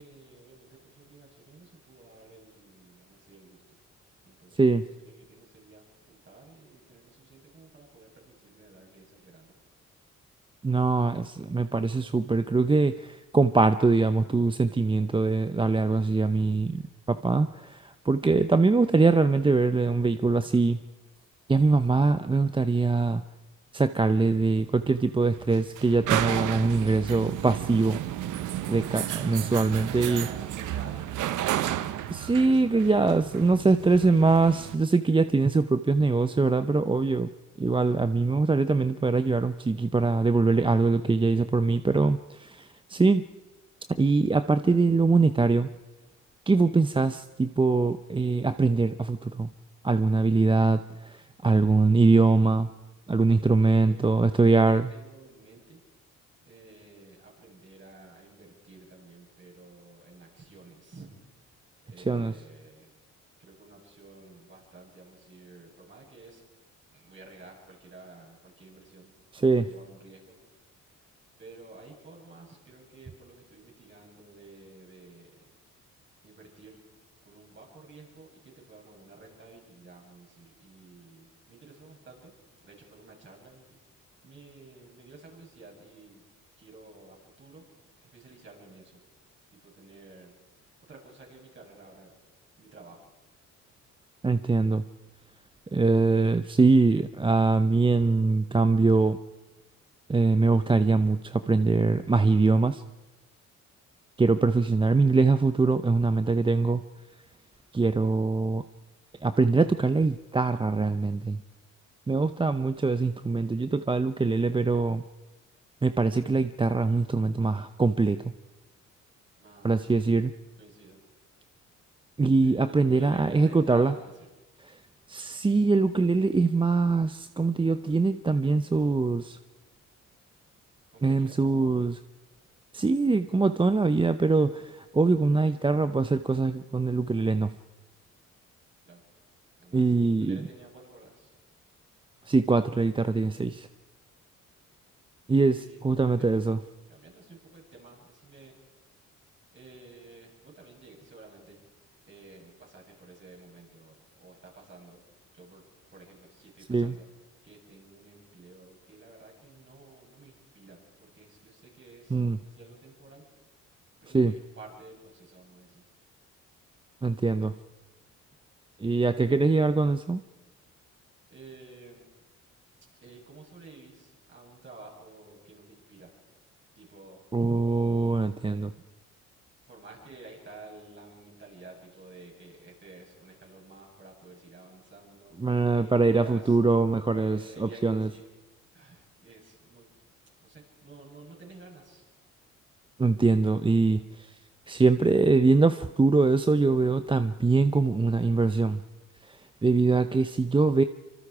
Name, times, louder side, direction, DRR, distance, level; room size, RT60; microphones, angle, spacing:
voice 1, 0.0-3.8 4.2-9.6 29.4-31.9 32.5-33.2 53.6-55.8 56.4-61.1 61.8-62.9 63.4-66.4 66.9-70.6 70.9-71.0 71.4-75.3 76.2-76.8 77.2-82.3 82.6-83.8 84.2-86.2 86.6-87.6 88.1-89.0 89.5-90.3 90.8-92.1 92.6-93.0 119.4-120.0 120.6-121.0 122.4-124.3 130.9-131.5 138.8-139.0 139.6-141.4 145.3-145.8 146.2-146.4 146.9-148.5 149.5-151.6 152.1-155.0 155.3-155.6 155.9-157.0 157.4-163.3 164.0-165.8 171.3-172.1 173.0-176.1 176.7-177.2 179.7-186.6 187.1-188.2 188.7-189.9 190.4-192.0, right 3 dB, 40° right, -1 dB, 8.0 m, -51 dB
voice 2, 10.6-20.8 21.5-23.2 23.7-28.0 28.7-30.3 32.1-37.3 37.6-43.2 43.9-45.7 46.5-49.5 49.8-52.7 53.1-54.9 62.1-62.3 69.4-69.7 94.2-94.8 95.7-99.2 100.1-102.8 104.2-106.8 107.7-108.6 109.2-111.4 112.1-115.0 115.8-118.3 119.6-120.3 122.2-123.9 124.7-124.8 125.1-129.4 131.0-132.0 132.7-137.5 139.7-140.4 142.3-143.7 145.3-146.6 156.7-157.0 162.1-162.4 164.1-164.3 167.0-167.5 168.8-170.2 177.3-178.7 185.4-188.1 193.0-194.3 194.7-198.8 199.2-200.8, right 3 dB, 15° right, 11 dB, 0.7 m, -23 dB
sound 1, 24.1-34.8, right 13 dB, 85° right, 0.9 m, -32 dB
25.0 x 25.0 x 4.9 m, 1.1 s
cardioid pair, 90°, 30 cm